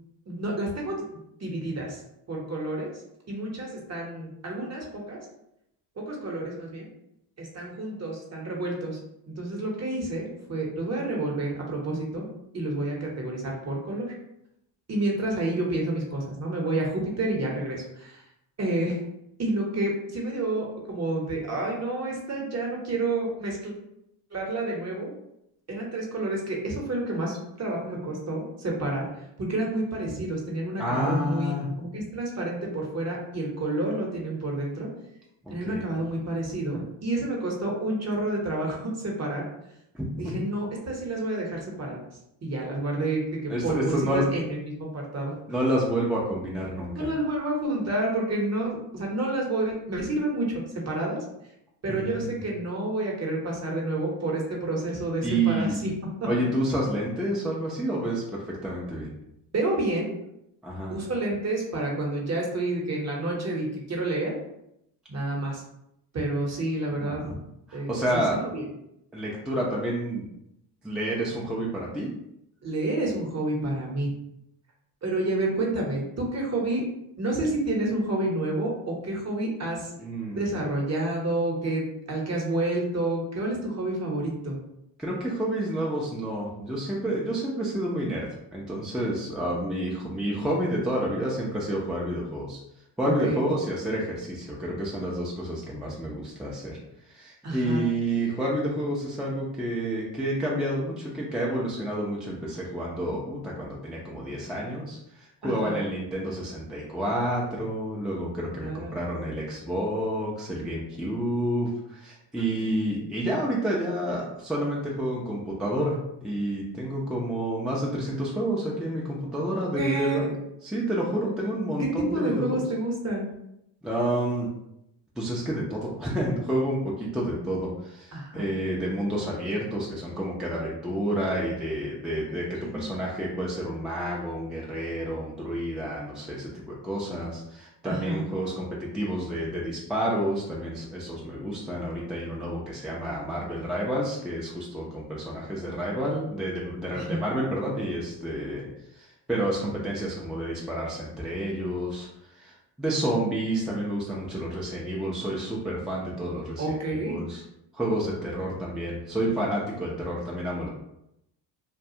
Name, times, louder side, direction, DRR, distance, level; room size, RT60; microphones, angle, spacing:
voice 1, 0.3-1.0 1.4-2.0 2.3-2.9 3.3-5.2 6.0-6.9 7.4-9.0 9.3-12.3 12.5-14.1 14.9-18.2 18.6-19.0 19.4-23.7 24.3-25.1 25.7-29.0 29.4-34.9 35.5-39.4 40.2-42.0 42.4-45.3 47.0-51.2 51.8-55.9 56.2-56.3 59.5-60.1 60.9-64.3 65.1-65.6 66.1-67.4 67.7-68.7 72.6-74.1 75.0-76.8 77.2-79.9 80.3-84.5 93.0-93.5 97.4-97.8 105.4-105.8 108.6-109.1 119.7-120.2 122.1-123.3 128.1-128.5 132.6-132.9 137.8-138.2 146.9-147.3 156.6-157.2, right 2 dB, 35° right, -2 dB, 0.9 m, -29 dB
voice 2, 30.8-31.7 35.4-35.8 39.9-40.4 43.5-44.3 45.5-47.1 51.9-52.3 55.2-55.8 56.3-59.1 60.6-60.9 66.9-67.3 67.7-68.4 69.1-70.2 70.8-72.1 80.0-80.4 85.0-92.6 93.0-96.8 97.1-120.3 120.6-122.6 123.8-124.5 125.2-138.7 138.9-148.7 148.9-152.1 152.3-157.4 157.7-160.7, right 1 dB, ahead, -4 dB, 0.5 m, -29 dB
2.3 x 2.2 x 2.7 m, 0.81 s
supercardioid pair, 70°, 46 cm